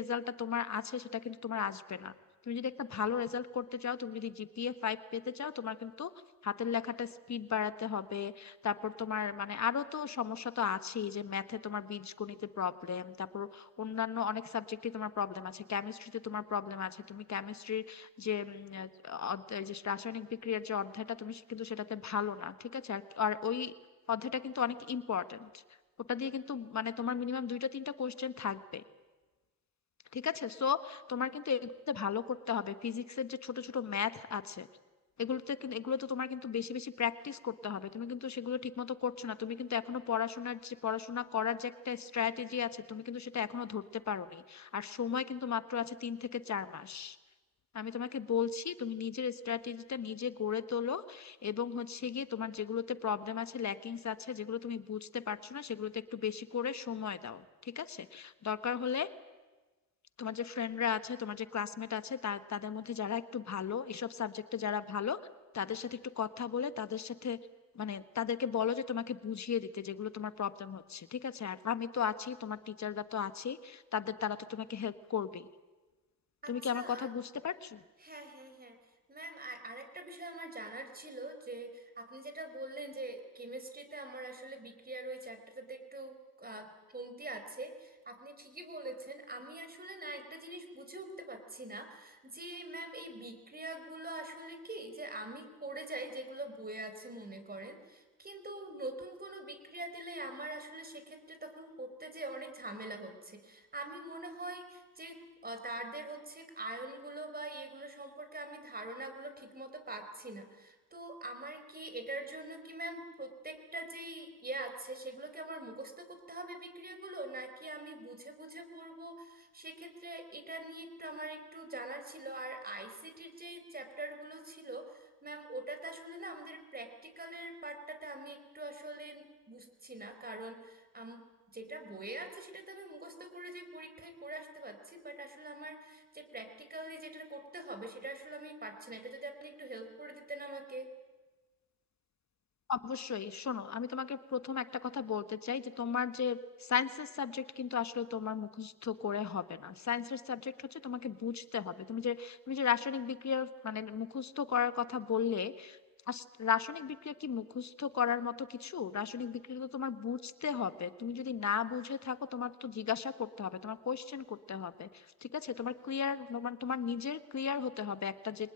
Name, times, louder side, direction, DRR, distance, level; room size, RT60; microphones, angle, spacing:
voice 1, 0.0-2.1 2.5-6.1 6.4-23.7 24.1-25.5 26.1-28.8 30.1-31.6 31.9-34.7 35.2-47.2 47.7-59.1 60.2-65.2 65.5-67.4 67.7-75.5 76.5-77.8 142.7-155.8 156.1-168.5, left 7 dB, 45° left, 13 dB, 1.4 m, -35 dB
voice 2, 76.4-77.1 78.0-78.8 79.1-131.2 131.5-140.9, right 2 dB, 25° right, 7 dB, 4.4 m, -44 dB
24.0 x 19.5 x 9.0 m, 1.2 s
supercardioid pair, 60°, 39 cm